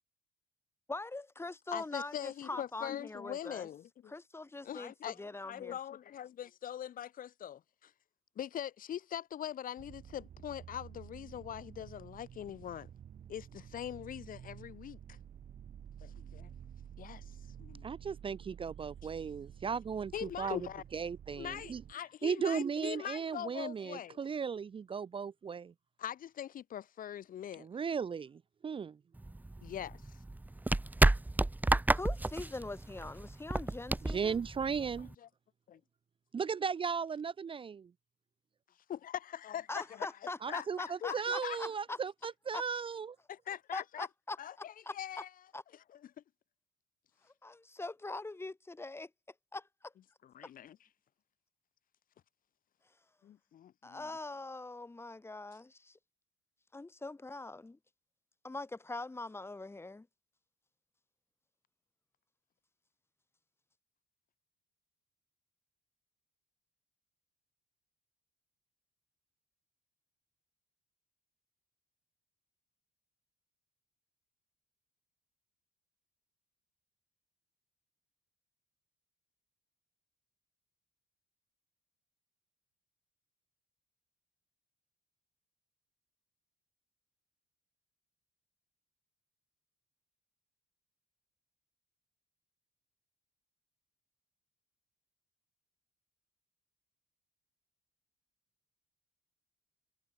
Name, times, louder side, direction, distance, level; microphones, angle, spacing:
voice 1, 0.9-3.7 4.1-5.8 31.9-34.4 39.7-42.0 42.5-42.6 43.7-44.4 44.9-45.2 45.5-45.6 47.2-49.1 49.5-49.9 53.8-56.0 56.7-57.8 58.4-60.1, left 2 dB, 15° left, 5.1 m, -42 dB
voice 2, 1.7-4.1 4.6-7.9 8.4-12.9 13.3-15.2 16.0-16.5 17.0-17.3 17.6-17.9 20.1-20.8 21.3-24.2 26.0-27.7 29.6-30.2 34.8-35.3 35.7-35.8 38.9-40.1 40.5-41.6 43.3-44.1 44.4-45.3 45.9-46.1 50.2-50.8 53.2-54.1, left 10 dB, 55° left, 3.1 m, -42 dB
sound 1, 9.8-21.9, right 9 dB, 50° right, 7.9 m, -51 dB
voice 3, 17.8-20.6 20.9-21.8 22.2-25.7 27.6-29.0 34.1-35.1 36.3-37.9 40.4-43.2, right 6 dB, 30° right, 1.0 m, -36 dB
sound 2, 29.2-35.1, right 2 dB, 10° right, 1.8 m, -31 dB
cardioid pair, 110°, 17 cm